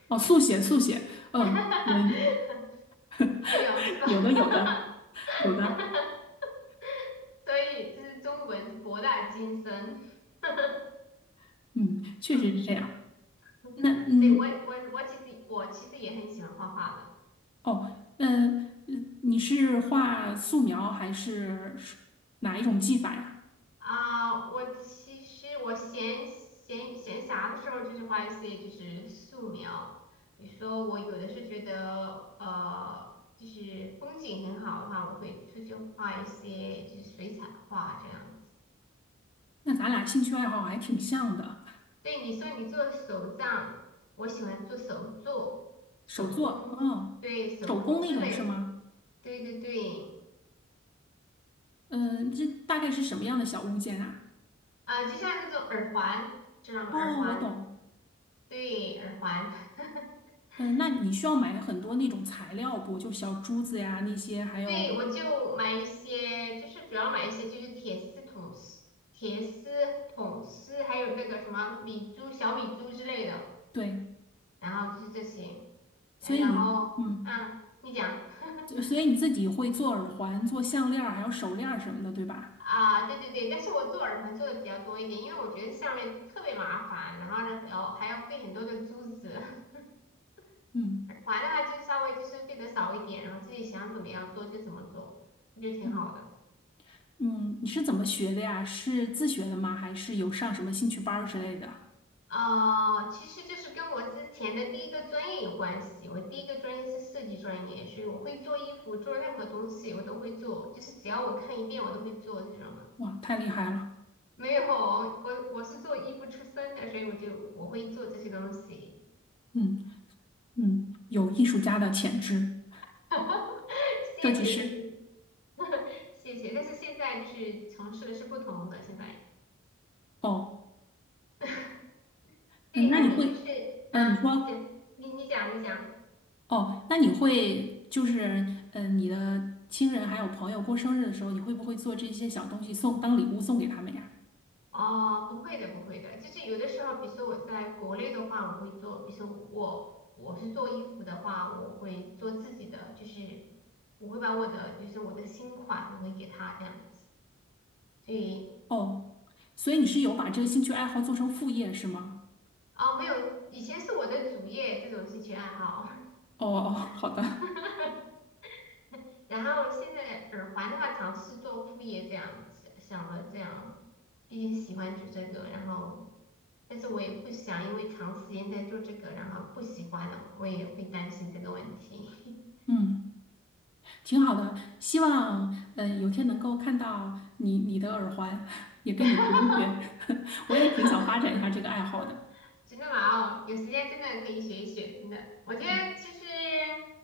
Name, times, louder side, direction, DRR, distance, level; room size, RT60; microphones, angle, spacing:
voice 1, 0.1-1.6 1.9-2.2 3.1-4.7 5.2-5.8 11.7-12.9 13.8-14.4 17.6-22.0 22.4-23.4 39.7-41.8 46.1-47.1 47.7-48.7 51.9-54.2 56.9-57.6 60.6-64.9 73.7-74.1 76.2-76.7 77.0-77.3 78.7-82.5 90.7-91.1 95.8-96.0 96.9-101.8 113.0-113.9 119.5-119.8 120.6-122.8 124.2-124.7 130.2-130.5 132.7-133.3 133.9-134.4 136.5-144.1 158.7-159.0 159.6-162.2 166.4-167.4 182.7-183.0 183.8-189.7 190.1-192.2 195.7-195.8, left 2 dB, 25° left, 4 dB, 1.0 m, -29 dB
voice 2, 1.4-2.6 3.5-4.8 5.2-6.1 6.4-6.5 6.8-7.1 7.5-10.1 10.4-10.8 12.3-12.6 13.6-13.8 14.2-17.1 23.8-26.3 26.7-29.9 30.4-33.1 33.4-38.3 42.0-43.7 44.2-45.6 46.2-46.8 47.2-48.4 49.2-50.1 54.9-56.3 56.6-57.5 58.5-60.1 60.5-60.7 64.7-68.8 69.1-73.5 74.6-75.6 76.2-76.9 77.2-77.5 77.8-78.9 82.6-89.9 91.3-95.1 95.6-96.2 102.3-112.9 114.4-118.9 123.1-124.9 125.6-129.2 131.4-131.8 132.7-133.7 133.9-134.2 134.5-134.6 135.0-135.9 144.7-149.8 150.2-153.4 154.0-156.8 158.1-158.5 162.8-166.1 166.8-166.9 167.4-168.0 168.4-169.0 169.3-173.7 174.3-176.0 176.7-182.3 189.0-189.7 190.5-191.4 191.9-196.9, left 3 dB, 90° left, 2 dB, 4.7 m, -34 dB
22.5 x 22.5 x 2.4 m, 0.89 s
head